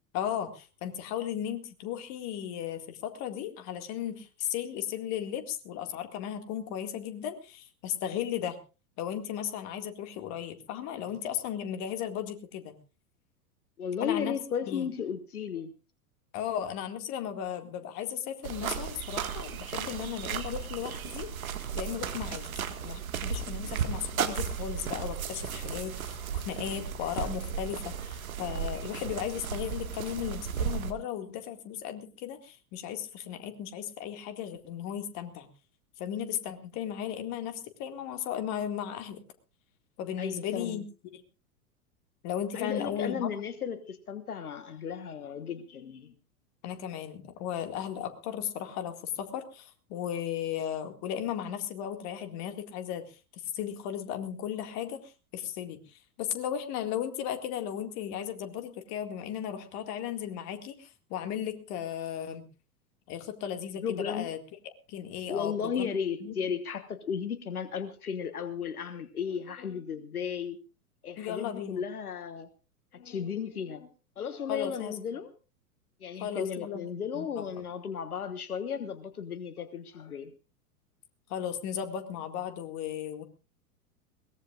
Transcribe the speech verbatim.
اه، فانت حاولي ان انت تروحي في الفتره دي علشان السيل السيل اللبس، والاسعار كمان هتكون كويسه جدا. فاستغلي ده لو انت مثلا عايزه تروحي قريب، فاهمه؟ لو انت اصلا مجهزه البادجت وكده. انا والله عن يا ريت، كويس ان انتي نفسي قلتي لي. اه انا عن نفسي لما ب- ببقى عايزه اسافر مثلا صراحه، بحب ان انا يا اما اروح لوحدي يا اما اروح مع عيلتي. ما بحبش ان انا اسافر مع صحابي دي خالص بقى، واكتشف حاجات وخناقات واراء مختلفه. فالواحد بيبقى عايز يستغل الكام يوم اللي مسافرهم بره ويدفع فلوس قد كده، مش عايز في خناقات، مش عايز في اي حاجه غير ان هو يستمتع. فمين بتستمتعي معايا؟ يا اما نفسك يا اما مع صا- مع, مع اهلك. ايوه فبالنسبه فاهمه. لي لو انت عايزه فعلا اقول لك لاول انا من مره. الناس اللي بتستمتع مع اهلها جدا يعني. انا كمان، والاهل اكتر الصراحه لو في السفر و... ولا اما مع نفسك بقى وتريحي دماغك، عايزه تفصلي خالص بقى من كل حاجه، افصلي. بس لو احنا لو انت بقى كده، لو انت عايزه تظبطي تركيا بما ان انا روحتها، تعالى انزل معاكي واعمل لك آه، خطه لذيذه كده بروجرام. بقى، تروحي اماكن ايه، اه والله يا بروجرام. ريت يا ريت، حتى تقولي لي كمان اروح فين الاول، اعمل ايه، هحجز ازاي. الحاجات يلا دي بينا. كلها هتفيديني فيها. خلاص والله يلا خلاص هس- ننزله. يعني خلاص هكلمك يلا ننزله نظبط. ونقعدوا مع بعض شويه نظبطوا الدنيا دي هتمشي ازاي. خلاص نظبط مع بعض و...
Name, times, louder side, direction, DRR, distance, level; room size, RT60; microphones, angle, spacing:
voice 1, 0.1-8.6 9.0-12.7 14.0-14.3 14.7-14.9 16.3-21.3 21.7-22.5 22.8-35.5 36.0-39.2 40.0-40.8 41.1-41.2 42.2-43.3 46.6-53.2 53.5-62.4 63.1-64.4 64.9-65.9 66.2-66.3 71.2-71.8 74.5-74.9 76.2-76.8 77.1-77.6 81.3-83.2, left 9 dB, 35° left, 7 dB, 2.1 m, -35 dB
voice 2, 13.8-15.7 22.8-22.9 40.2-40.8 42.5-46.1 63.8-64.3 65.3-70.6 71.0-72.5 72.9-73.9 74.2-75.3 76.0-80.3, left 7 dB, 70° left, 11 dB, 1.3 m, -35 dB
sound 1, 18.4-30.9, right 7 dB, 65° right, 1.9 m, -35 dB
22.0 x 18.5 x 2.5 m, 0.32 s
figure-of-eight pair, 95°, 46 cm